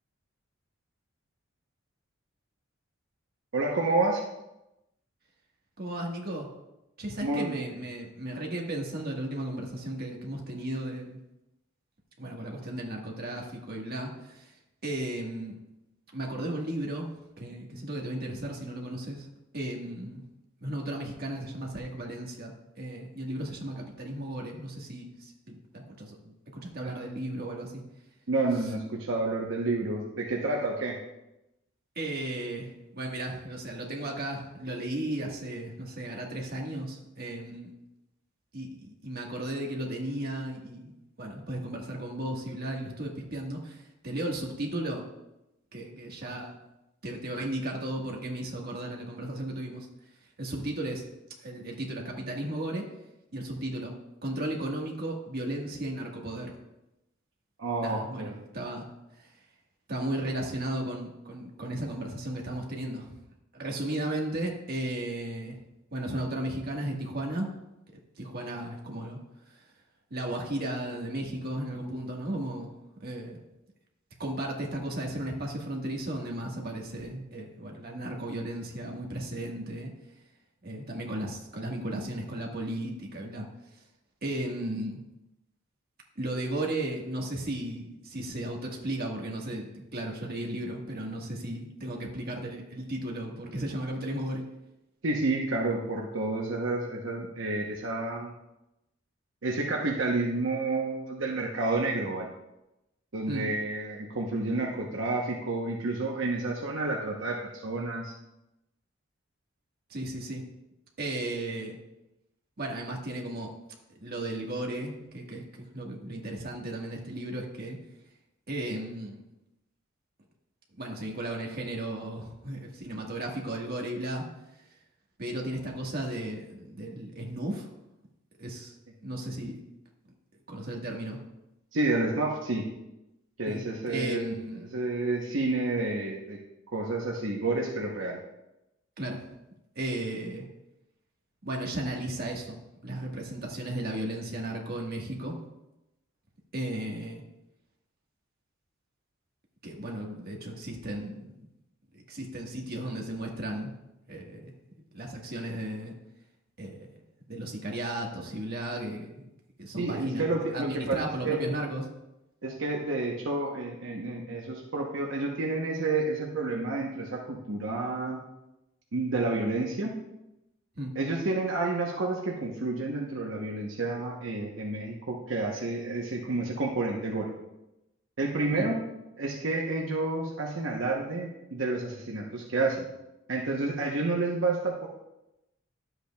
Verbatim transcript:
Hola, ¿cómo vas? ¿Cómo vas, Nico? Che, ¿sabes qué? ¿Cómo? Me, me, me re quedé pensando en la última conversación que, que hemos tenido de, bueno, con la cuestión del narcotráfico y bla. Eh, Me acordé de un libro que, que siento que te va a interesar si no lo conoces. Eh, es una autora mexicana que se llama Sayak Valencia, eh, y el libro se llama Capitalismo Gore. No sé si, si la escuchas- escuchaste hablar del libro o algo así. No, no, no he escuchado hablar del libro. ¿De qué trata o qué? Eh, bueno, mira, o sea, lo tengo acá, lo leí hace, no sé, hará tres años. eh, y, y me acordé de que lo tenía y bueno, después de conversar con vos y bla, y lo estuve pispeando, te leo el subtítulo que, que ya te, te va a indicar todo por qué me hizo acordar a la conversación que tuvimos. El subtítulo es, el, el título es Capitalismo Gore y el subtítulo Control económico, violencia y narcopoder. Ah, Nada, ok. bueno, estaba, estaba muy relacionado con, con- con esa conversación que estábamos teniendo. Resumidamente, eh, bueno, es una autora mexicana, es de Tijuana. que Tijuana es como la Guajira de México en algún punto, ¿no? Como eh, comparte esta cosa de ser un espacio fronterizo donde más aparece eh, bueno, la narcoviolencia muy presente, eh, también con las, con las vinculaciones con la política y bla. Eh, lo de Gore, no sé si, si se autoexplica, porque no sé, claro, yo leí el libro, pero no sé si tengo que explicarte el título, por qué se llama Capitalismo Gore. Sí, sí, claro, por todas esas, esas, eh, esa, ese capitalismo del mercado negro, vaya, Mm, donde confluye el narcotráfico, incluso en esa zona la trata de personas. sí, sí, sí. Eh, Bueno, además tiene como lo del gore, que, que- que es lo, lo interesante también de este libro, es que, eh, bueno, se vincula con el género eh, cinematográfico del gore y bla, pero tiene esta cosa de, del snuff, es, no sé si conocer el término. Sí, del snuff, sí, que es Sí. ese, Eh, ese cine de, de cosas así, gores, pero real. claro. Eh, bueno, ella analiza eso, las representaciones de la violencia narco en México. Eh, que bueno, de hecho existen, existen sitios donde se muestran eh, las acciones de, eh, de los sicariatos y bla, que, que son Sí, es que lo páginas que, lo que pasa administradas es por los que propios narcos. Es que de hecho en, en- en esos propios, ellos tienen ese, ese problema dentro de esa cultura de la violencia. Mm, Ellos tienen, hay unas cosas que confluyen dentro de la violencia eh, en México que hace ese, como ese componente gore. El primero mm, es que ellos hacen alarde de los asesinatos que hacen. Entonces a ellos no les basta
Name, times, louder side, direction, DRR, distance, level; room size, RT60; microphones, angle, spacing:
voice 1, 3.5-4.2 7.2-7.6 26.8-27.1 28.3-31.0 57.6-58.3 95.0-98.3 99.4-102.3 103.1-108.1 131.7-132.7 133.4-134.3 134.7-136.4 136.7-138.2 159.8-161.4 162.4-168.2 168.9-169.9 170.9-177.3 178.2-178.8 179.2-182.9 183.3-184.9, right 2 dB, 75° right, -1 dB, 0.9 m, -30 dB
voice 2, 5.8-6.5 7.0-11.2 12.2-14.5 14.8-15.6 16.1-17.1 17.4-19.3 19.5-20.2 20.6-26.2 26.5-27.8 28.6-28.7 31.9-37.7 38.5-40.9 41.2-45.0 45.7-46.6 47.0-49.9 50.4-51.0 51.4-52.8 53.3-53.9 54.2-56.6 57.8-58.9 59.1-59.3 59.9-63.1 63.5-65.6 65.9-67.5 68.2-69.2 69.5-69.6 70.1-72.7 73.0-73.4 74.2-79.9 80.6-83.5 84.2-85.0 86.2-94.4 103.3-103.5 109.9-110.4 111.0-111.8 112.6-113.5 114.0-115.4 115.7-117.8 118.5-119.2 120.8-124.3 125.2-127.7 128.4-128.7 129.0-129.6 130.5-131.2 133.5-133.6 133.9-134.7 139.0-139.2 139.7-140.5 141.4-142.6 142.8-145.3 146.5-147.2 149.6-151.5 151.9-153.7 154.1-154.5 154.9-155.9 156.6-156.9 157.3-159.3 159.6-161.8 170.8-170.9 178.5-178.7, right 1 dB, 50° right, 0 dB, 1.5 m, -35 dB
12.0 x 7.9 x 2.3 m, 0.91 s
head